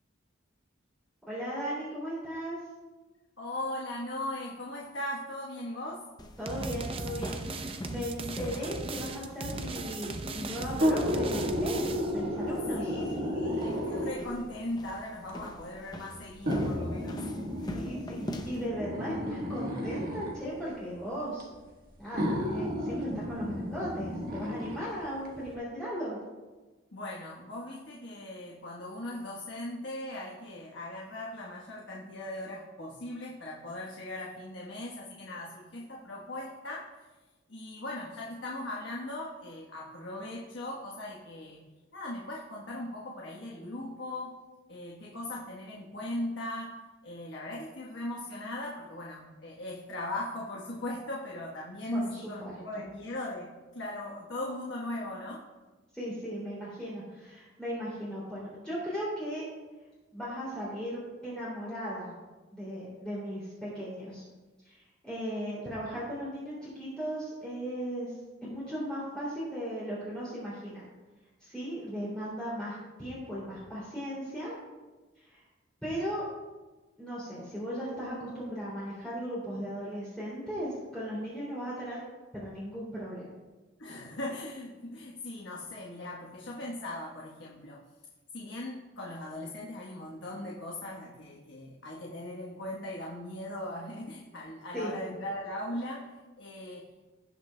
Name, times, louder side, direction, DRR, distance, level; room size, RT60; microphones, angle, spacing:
voice 1, 1.3-2.6 6.4-11.8 12.1-13.0 17.7-21.5 22.0-26.2 51.9-52.8 55.9-59.4 60.1-62.1 62.5-64.2 64.6-70.8 71.4-74.5 75.2-75.4 75.8-76.2 77.0-82.0 82.3-83.2 94.7-95.0, equal, 5° left, -10 dB, 2.7 m, -37 dB
voice 2, 3.4-6.0 12.7-17.3 17.6-17.8 26.9-36.9 37.5-41.6 41.9-44.4 44.7-46.8 47.0-55.4 83.8-87.8 88.3-96.1 96.4-96.8, left 1 dB, 70° left, -4 dB, 1.2 m, -39 dB
Walking away and returning boots on hardwood floor, 6.2-18.7, left 1 dB, 20° left, 0.6 m, -46 dB
sound 1, 6.5-12.2, right 3 dB, 30° right, 0.5 m, -37 dB
sound 2, 10.8-14.4 15.3-15.4 16.5-20.4 21.4-21.5 22.1-24.8 25.2-25.3, equal, 45° right, 1.4 m, -32 dB
17.5 x 6.2 x 2.2 m, 1.2 s
head